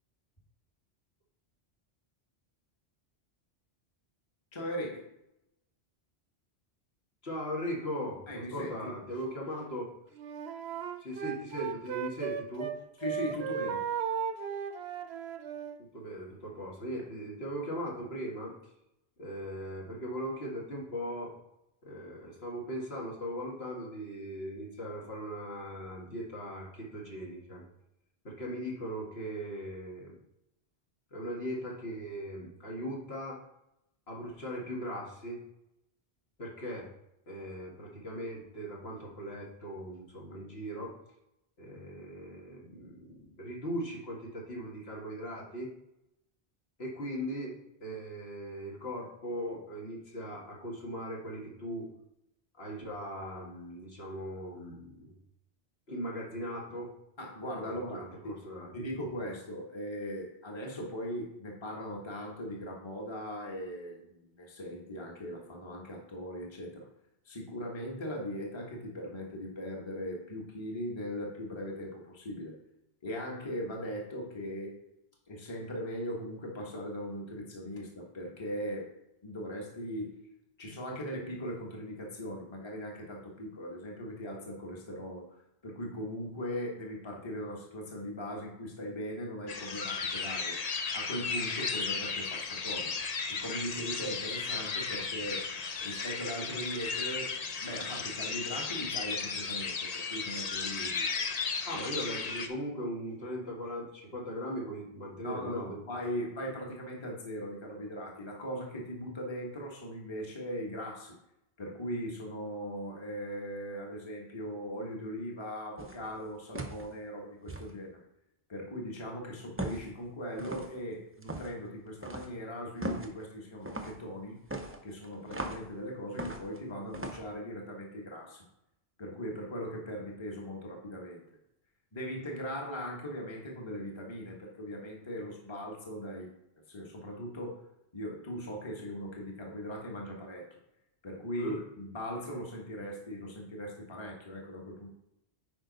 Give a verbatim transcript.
Ciao Eric. Ciao Enrico, Eh, ti ascolta, senti? ti avevo chiamato. Sì, sì, ti sento, ti, mi senti tu? Sì, sì, tutto bene. Tutto bene, tutto a posto. Niente, ti avevo chiamato prima eh, perché volevo chiederti un po', eh, stavo pensando, stavo valutando di iniziare a fare una dieta chetogenica, perché mi dicono che è una dieta che aiuta a bruciare più grassi perché eh, praticamente da quanto ho letto insomma in giro eh, riduci il quantitativo di carboidrati e quindi eh, il corpo inizia a consumare quelli che tu hai già mh, diciamo mh, immagazzinato Ah, guarda, eh, allora durante il corso ti, della ti dico questo, eh, adesso poi ne parlano tanto di gran moda e ne senti anche, la fanno anche attori, eccetera. Sicuramente la dieta che ti permette di perdere più chili nel più breve tempo possibile. E anche va detto che è sempre meglio comunque passare da un nutrizionista perché dovresti, ci sono anche delle piccole controindicazioni, magari neanche tanto piccole, ad esempio che ti alza il colesterolo per cui comunque devi partire da una situazione di base in cui stai bene, non hai problematiche varie. A quel punto puoi metterti a fare questa cosa. E come dicevi te, è interessante perché rispetto alle altre diete, beh, a parte i carboidrati li taglia completamente, per cui non è che li... Ah, ma io ho letto che comunque un trenta, quaranta, cinquanta grammi puoi No, mantenere, no, no? no, vai, vai praticamente a zero di carboidrati. La cosa che ti butta dentro sono invece i grassi, per cui sono eh, ad esempio olio di oliva, avocado, salmone, roba di questo genere. Per cui diciamo che sopperisci con quello e nutrendoti in questa maniera sviluppi questi che si chiamano chetoni, che sono praticamente delle cose che poi ti vanno a bruciare direttamente i grassi. Per cui è per quello che perdi peso molto rapidamente. Devi integrarla anche ovviamente con delle vitamine, perché ovviamente lo sbalzo dai, se- soprattutto io, tu so che sei uno che di carboidrati mangia parecchio, per cui Mm. il balzo lo sentiresti, lo sentiresti parecchio, ecco, da quel punto.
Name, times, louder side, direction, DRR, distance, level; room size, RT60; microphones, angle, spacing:
voice 1, 4.5-5.1 8.3-8.9 13.0-13.8 57.2-58.3 58.7-66.9 67.2-72.5 73.0-74.8 75.3-78.9 79.2-80.3 80.6-85.3 85.6-90.6 90.9-92.9 93.3-101.2 101.7-101.8 105.2-111.1 111.6-118.0 118.5-124.4 124.8-128.4 129.0-131.2 131.9-136.3 136.7-137.6 137.9-140.5 141.0-144.9, equal, 25° left, -1 dB, 1.3 m, -39 dB
voice 2, 7.2-9.9 11.0-12.8 15.9-18.5 19.2-21.3 21.8-27.6 28.2-30.2 31.1-33.4 34.1-35.4 36.4-36.9 37.3-40.9 41.6-45.7 46.8-51.9 52.6-55.2 55.9-56.9 57.6-58.9 101.6-105.8 141.4-141.6, equal, 70° left, -3 dB, 2.2 m, -39 dB
Wind instrument woodwind instrument, 10.2-12.8 13.0-15.8, right 8 dB, 75° right, 0.9 m, -36 dB
sound 1, 89.5-102.5, left 5 dB, 45° left, 0.7 m, -35 dB
sound 2, 115.8-116.1 116.5-116.9 117.5-117.7 119.6-119.9 120.4-120.7 121.2-121.5 122.0-122.3 122.8-123.1 123.6-124.0 124.5-125.7 126.2-126.6 126.9-127.2, right 1 dB, 15° right, 0.6 m, -38 dB
9.6 x 5.0 x 4.0 m, 0.84 s
omnidirectional pair, 1.1 m